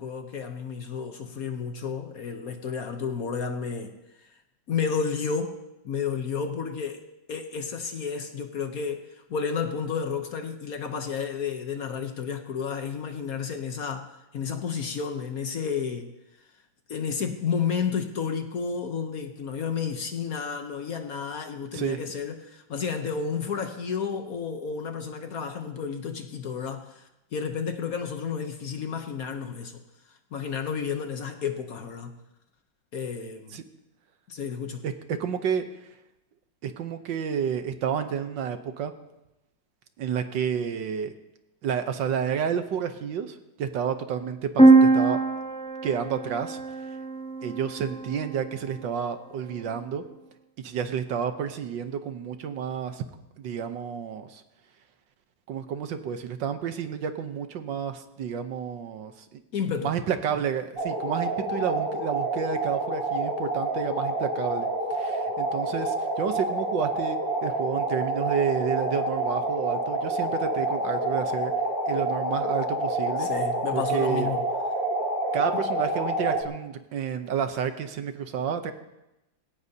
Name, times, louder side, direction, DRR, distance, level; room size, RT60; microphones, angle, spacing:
voice 1, 0.0-4.0 4.7-5.6 5.8-7.0 7.3-16.1 16.9-27.0 27.3-29.8 30.3-32.2 32.9-33.6 34.3-34.8 59.5-59.9 73.2-74.5, left 6 dB, 55° left, 6 dB, 1.2 m, -31 dB
voice 2, 34.8-35.6 36.6-38.9 40.0-41.1 41.6-45.2 45.8-46.6 47.4-50.0 50.6-53.0 53.4-54.4 55.5-59.4 59.8-71.5 71.9-73.3 73.7-74.3 75.3-78.7, right 7 dB, 70° right, 8 dB, 1.6 m, -30 dB
sound 1, 44.6-48.3, right 3 dB, 5° left, 1.6 m, -21 dB
sound 2, 60.8-76.4, right 2 dB, 30° right, 3.8 m, -28 dB
20.5 x 17.5 x 2.8 m, 0.95 s
omnidirectional pair, 2.1 m